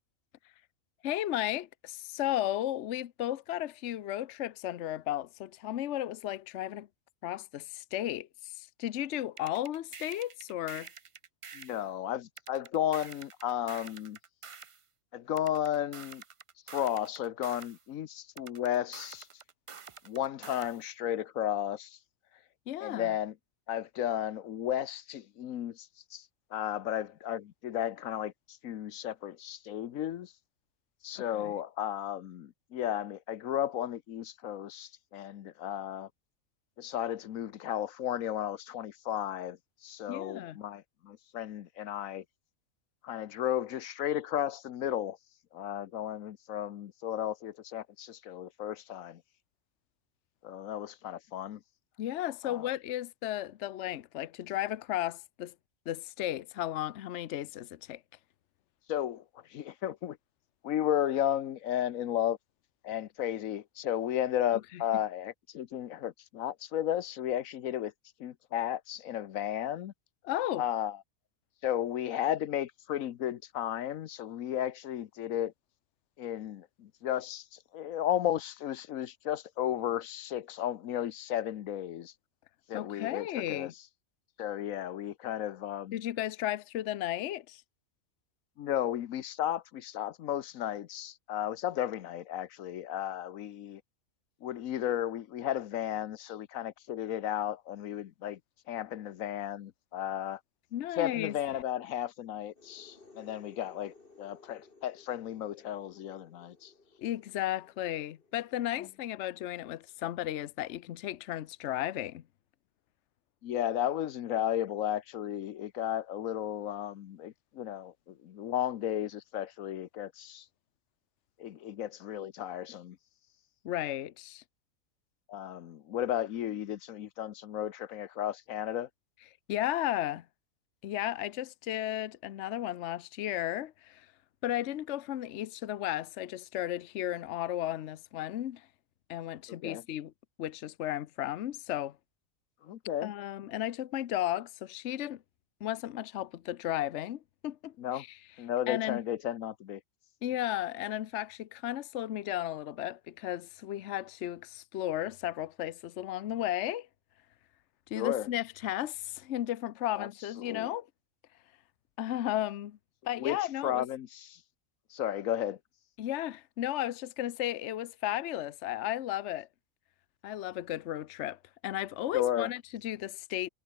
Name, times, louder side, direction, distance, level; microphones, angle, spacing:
voice 1, 1.0-6.9 7.2-10.9 22.7-23.1 31.2-31.5 40.1-40.6 52.0-55.5 55.9-58.0 70.2-70.6 82.7-83.7 85.9-87.6 100.7-101.3 107.0-112.2 123.6-124.4 129.5-130.2 130.8-134.1 134.4-138.7 139.1-140.1 140.4-142.0 143.0-145.2 145.6-148.2 148.7-149.0 150.2-156.9 157.9-160.9 162.0-162.8 163.0-163.8 166.0-169.5 170.2-173.5, left 13 dB, 65° left, 1.0 m, -34 dB
sound 1, 9.4-11.8 12.4-14.8 15.4-17.8 18.4-20.8, right 6 dB, 40° right, 0.5 m, -48 dB
voice 2, 11.5-14.2 15.1-16.2 16.7-19.3 20.0-22.0 22.8-23.3 23.7-26.3 26.5-30.3 31.0-36.1 36.8-42.2 43.0-45.2 45.5-49.2 50.4-51.6 52.4-52.7 58.9-59.2 59.5-60.2 60.6-62.4 62.8-67.9 68.2-69.9 70.6-71.0 71.6-75.5 76.2-82.1 82.7-83.7 84.4-86.0 88.6-93.8 94.4-98.4 98.7-100.4 101.0-106.7 113.4-120.4 121.4-123.0 125.3-128.9 139.6-139.8 142.6-143.1 147.8-148.0 148.4-149.8 157.9-158.3 160.0-160.1 160.4-160.7 163.1-164.4 164.9-165.6 172.1-172.5, left 11 dB, 90° left, 1.2 m, -34 dB
sound 2, 102.4-110.0, left 3 dB, 45° left, 2.6 m, -60 dB
omnidirectional pair, 1.4 m